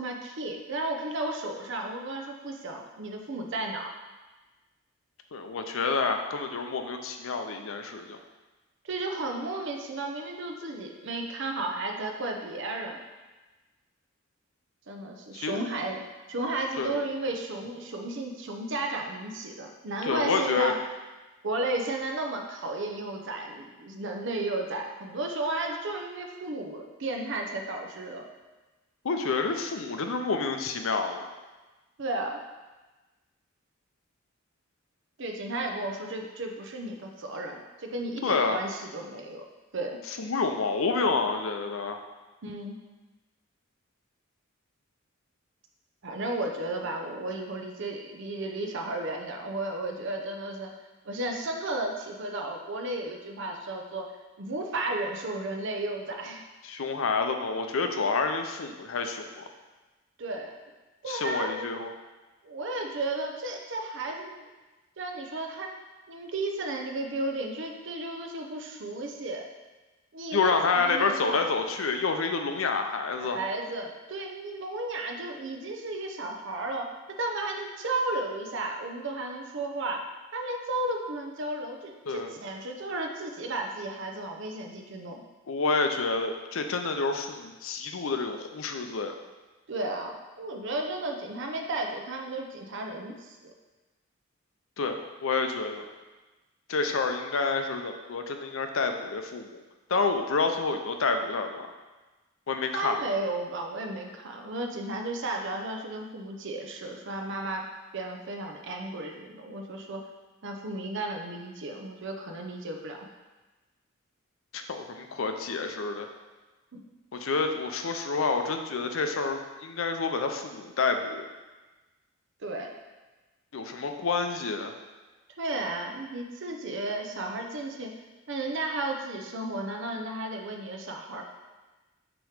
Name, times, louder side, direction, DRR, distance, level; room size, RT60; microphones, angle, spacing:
voice 1, 0.0-3.9 8.8-13.0 14.9-16.0 16.3-20.8 21.4-28.3 32.0-32.4 35.2-39.4 39.7-40.0 42.4-42.8 46.0-50.7 51.0-54.1 54.4-56.4 60.2-60.6 61.0-61.8 62.4-64.5 65.0-65.8 66.1-69.4 70.1-71.4 73.2-80.0 80.3-85.2 89.7-93.5 102.7-107.6 107.9-110.0 110.4-113.0 116.7-116.8 122.4-122.7 125.4-127.9 128.3-131.2, right 2 dB, 65° right, 3 dB, 0.7 m, -33 dB
voice 2, 5.3-8.2 15.3-15.6 16.8-17.0 20.0-20.7 29.0-31.3 38.2-38.6 40.2-42.0 56.6-59.4 61.1-61.9 70.3-73.4 82.1-82.3 85.5-89.1 94.8-95.8 96.7-99.5 99.9-101.7 102.5-103.0 114.5-116.1 117.1-121.3 123.5-124.7, left 4 dB, 85° left, 6 dB, 0.6 m, -28 dB
6.2 x 3.1 x 5.0 m, 1.2 s
head